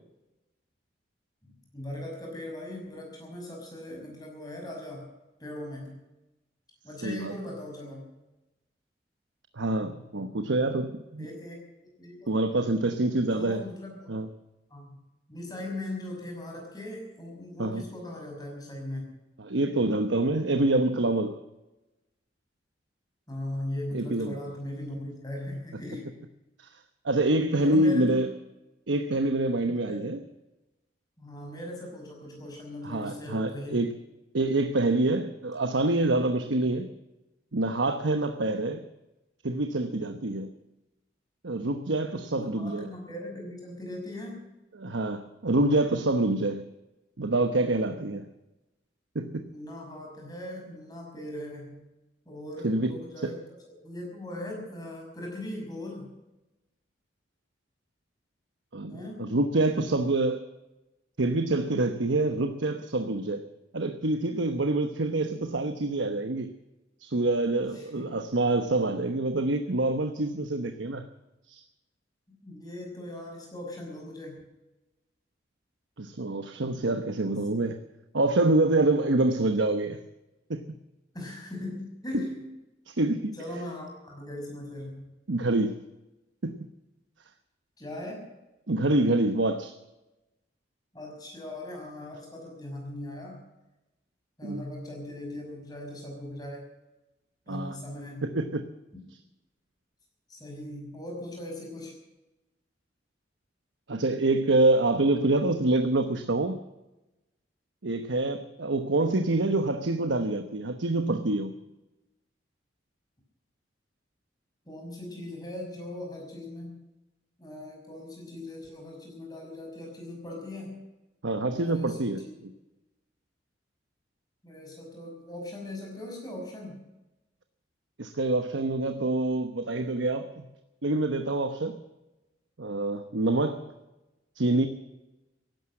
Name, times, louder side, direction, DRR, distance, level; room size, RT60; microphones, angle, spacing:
voice 1, 1.4-5.1 5.4-6.0 6.8-8.1 11.2-11.6 12.0-12.3 13.2-14.1 14.7-15.0 15.3-19.1 23.3-26.1 27.6-28.2 29.6-30.0 31.2-33.9 42.3-44.5 49.5-51.9 52.3-56.1 58.9-59.3 67.7-68.2 72.3-74.5 81.1-82.5 83.3-85.1 87.8-88.3 90.9-93.4 94.4-96.7 97.5-98.3 100.3-101.9 114.7-116.7 117.4-120.8 121.4-122.3 124.4-126.8, left 1 dB, 20° left, 0 dB, 5.9 m, -39 dB
voice 2, 7.0-7.3 9.6-11.3 12.3-13.6 14.1-14.3 17.6-17.8 19.4-21.4 23.9-24.3 26.6-26.7 27.0-28.3 28.9-30.2 32.8-33.9 34.3-36.9 37.5-38.8 39.4-40.5 41.4-42.9 44.8-46.6 47.2-48.3 49.1-49.5 52.6-52.9 53.2-53.3 58.7-60.4 61.2-63.4 63.7-66.5 67.0-71.1 71.5-71.6 76.0-77.8 78.1-80.0 80.5-80.6 82.1-82.2 82.9-83.4 85.3-85.8 86.4-86.6 88.7-89.7 94.4-94.6 97.5-97.8 98.2-98.6 103.9-106.6 107.8-111.5 121.2-122.5 128.0-130.4 130.8-131.8 132.6-133.6 134.4-134.7, right 2 dB, 90° right, 8 dB, 1.0 m, -26 dB
16.0 x 12.0 x 7.7 m, 1.0 s
head